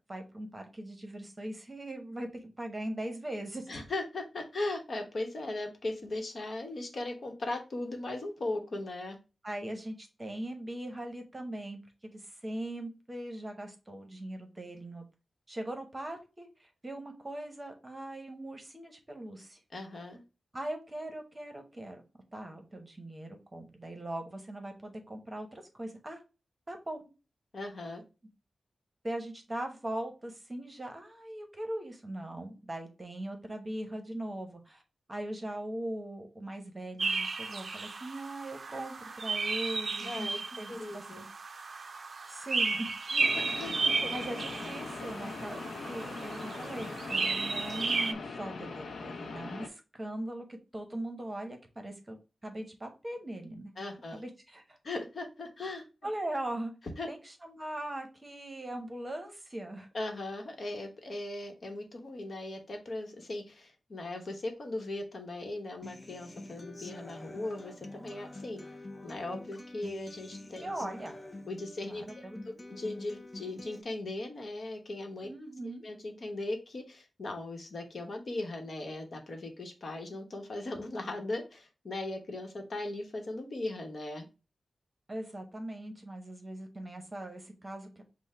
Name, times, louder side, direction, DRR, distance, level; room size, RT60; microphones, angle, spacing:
voice 1, 0.1-3.8 9.4-15.0 15.5-19.6 20.5-22.0 22.3-26.2 26.7-27.0 29.0-34.8 35.1-41.3 42.3-43.0 44.1-53.7 54.1-54.8 56.0-56.7 57.1-59.9 70.6-71.2 71.9-72.4 75.2-75.9 85.1-88.0, right 1 dB, 20° right, 5 dB, 0.9 m, -40 dB
voice 2, 3.7-9.2 19.7-20.2 27.5-28.0 40.0-40.4 40.7-41.3 43.1-44.1 53.8-54.2 54.8-55.8 57.0-57.1 59.9-68.6 69.0-70.7 71.5-72.1 72.4-75.3 75.8-84.3, left 2 dB, 55° left, 3 dB, 1.0 m, -38 dB
sound 1, 37.0-48.1, right 4 dB, 55° right, 0.4 m, -34 dB
sound 2, 43.2-49.7, left 4 dB, 80° left, 0.6 m, -41 dB
Human voice / Acoustic guitar, 65.8-73.8, left 2 dB, 25° left, 0.5 m, -46 dB
5.4 x 2.1 x 4.2 m, 0.30 s
wide cardioid pair, 115°, 0 cm